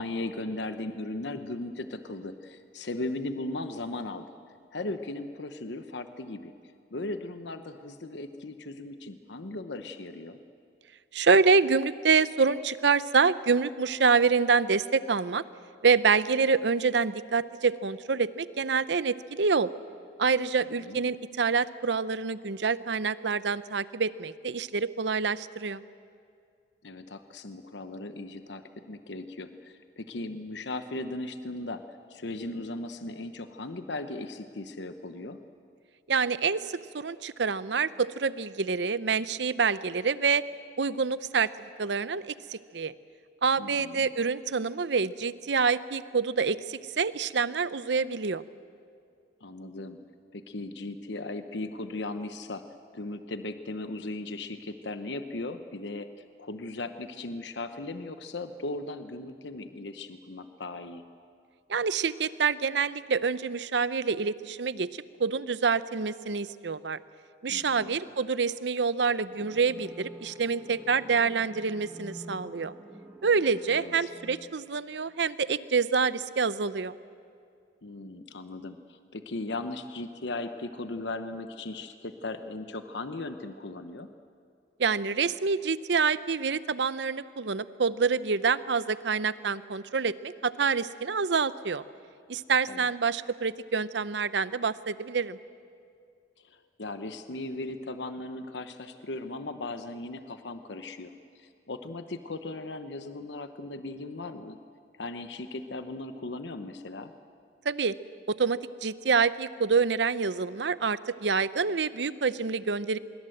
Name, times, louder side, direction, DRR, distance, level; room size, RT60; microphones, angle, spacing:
voice 1, 0.0-4.3 4.7-6.5 6.9-10.4 20.6-21.0 26.8-35.4 43.6-44.1 49.4-50.0 50.3-52.6 52.9-56.1 56.4-61.0 67.5-68.0 73.7-74.1 77.8-84.1 92.7-92.9 96.4-101.1 101.4-104.6 105.0-107.1, left 2 dB, 75° left, 9 dB, 1.0 m, -37 dB
voice 2, 11.1-15.4 15.8-19.7 20.2-25.8 36.1-40.4 40.8-41.5 41.8-42.9 43.4-48.4 61.7-67.0 67.4-72.7 73.2-76.9 84.8-91.8 92.3-95.4 107.6-107.9 108.3-113.0, right 5 dB, 70° right, 15 dB, 0.7 m, -27 dB
sound 1, 69.3-74.4, right 1 dB, 10° right, 1.7 m, -46 dB
25.0 x 23.0 x 7.9 m, 2.3 s
head